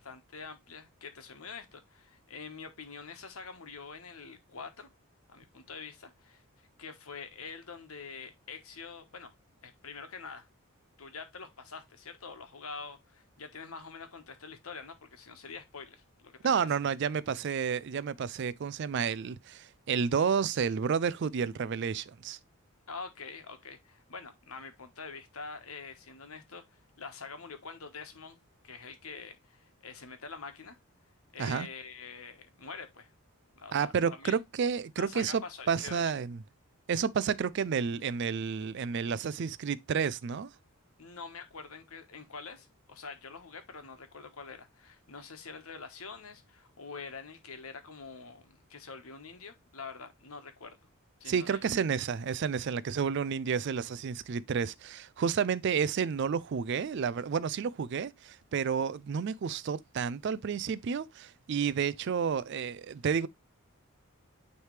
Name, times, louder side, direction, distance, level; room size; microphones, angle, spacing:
voice 1, 0.0-4.9 5.3-9.3 9.6-10.5 11.0-16.7 22.9-28.4 28.6-30.8 31.3-33.1 33.6-34.4 35.0-36.1 41.0-50.8 51.2-51.6, left 4 dB, 75° left, 1.2 m, -45 dB
voice 2, 16.4-22.4 31.4-31.7 33.7-36.4 36.9-40.5 51.3-63.3, right 6 dB, 50° right, 0.3 m, -31 dB
9.3 x 3.3 x 3.2 m
head